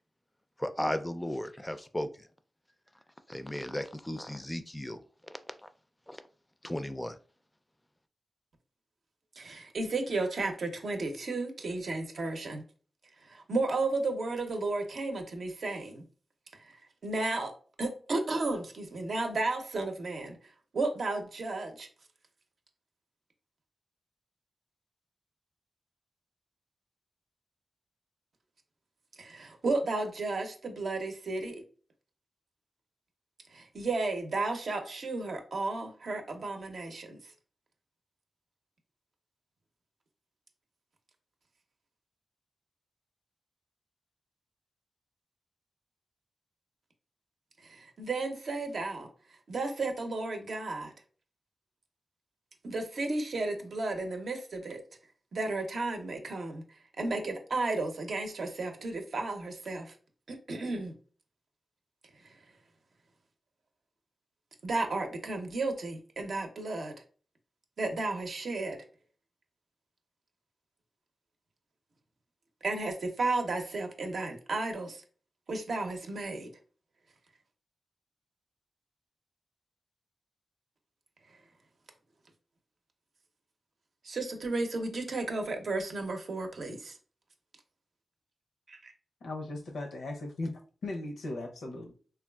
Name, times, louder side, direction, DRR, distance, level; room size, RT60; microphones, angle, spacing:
voice 1, 0.6-2.1 3.3-5.0 6.1-6.2 6.6-7.2, left 1 dB, 15° left, 10 dB, 0.4 m, -35 dB
voice 2, 9.4-12.6 13.3-16.0 17.0-17.5 17.8-20.4 20.7-21.9 29.2-31.6 33.5-37.2 47.6-49.1 49.5-50.9 52.6-54.8 55.3-56.6 57.0-59.9 60.3-60.9 64.6-66.9 67.8-68.8 72.6-75.0 75.5-76.5 84.0-87.0 88.7-88.9, right 3 dB, 70° right, 4 dB, 0.6 m, -33 dB
voice 3, 89.2-91.9, left 2 dB, 85° left, 2 dB, 0.6 m, -38 dB
3.4 x 2.3 x 2.3 m, 0.40 s
cardioid pair, 55°, 0 cm